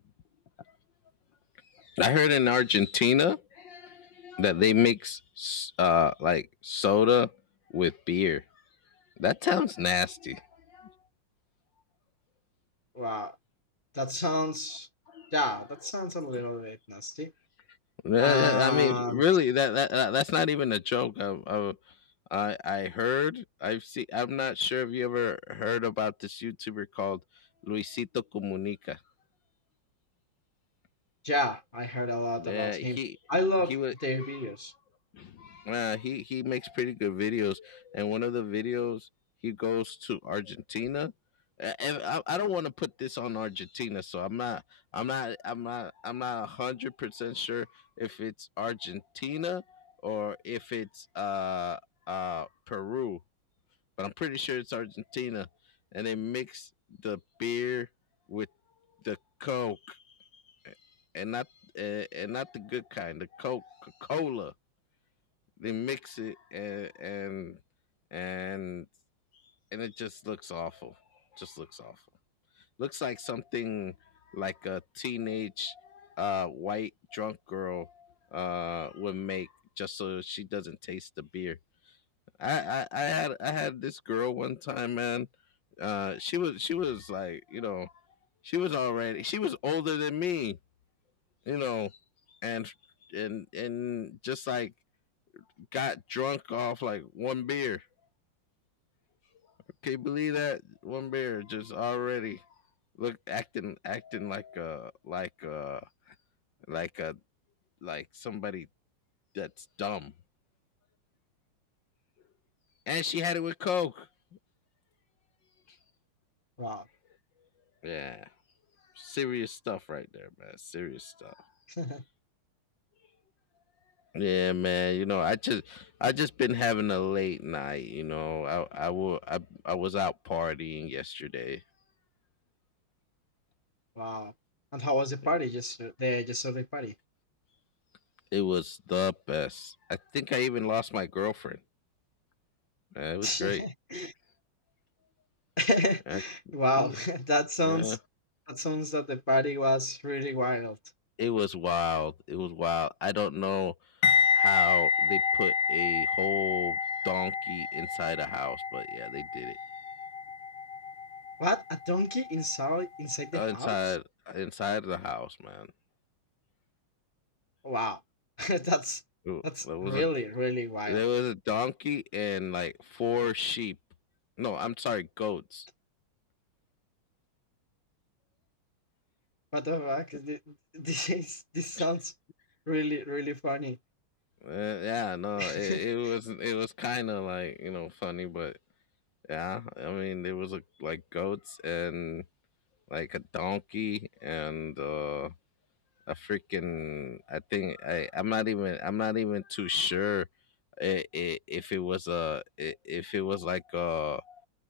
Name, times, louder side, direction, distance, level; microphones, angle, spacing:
voice 1, 1.7-7.4 7.7-8.4 9.2-10.9 15.1-15.3 18.0-21.9 22.3-27.2 27.6-29.0 32.4-33.2 33.7-33.9 34.2-34.4 35.1-39.1 39.4-41.1 41.6-47.7 48.0-51.8 52.1-53.2 54.0-55.5 55.9-56.7 57.0-57.9 58.3-58.5 59.0-60.0 60.3-60.7 61.1-61.5 61.7-64.5 65.6-67.6 68.1-68.8 69.7-70.9 71.3-71.9 72.8-73.9 74.3-79.5 79.8-81.6 82.4-85.3 85.8-87.9 88.4-90.6 91.5-92.0 92.4-92.7 93.1-94.7 95.7-97.8 99.8-102.4 103.0-105.8 106.7-107.2 107.8-108.7 109.3-110.1 112.9-114.1 117.8-118.3 119.0-121.4 124.1-131.6 138.3-141.6 142.9-143.6 146.1-146.2 146.8-146.9 147.6-148.0 151.2-153.7 154.3-159.6 163.3-165.7 169.3-170.0 170.9-173.7 174.4-175.7 181.8-181.9 184.4-188.6 189.3-192.2 192.9-195.3 196.1-200.3 200.8-204.5, left 8 dB, 60° left, 1.7 m, -31 dB
voice 2, 12.9-13.4 13.9-14.9 15.3-17.3 18.2-19.2 31.2-33.0 33.3-33.8 34.0-34.7 116.6-116.8 121.8-122.0 134.0-134.3 134.7-136.9 143.2-144.1 145.6-148.0 148.5-150.8 161.4-164.0 167.6-168.0 168.4-169.0 169.4-171.0 179.5-180.4 180.7-182.1 182.7-183.8 185.4-186.1, left 1 dB, 25° left, 2.9 m, -30 dB
sound 1, 154.0-163.0 163.2-163.5, left 6 dB, 80° left, 3.3 m, -28 dB
omnidirectional pair, 2.3 m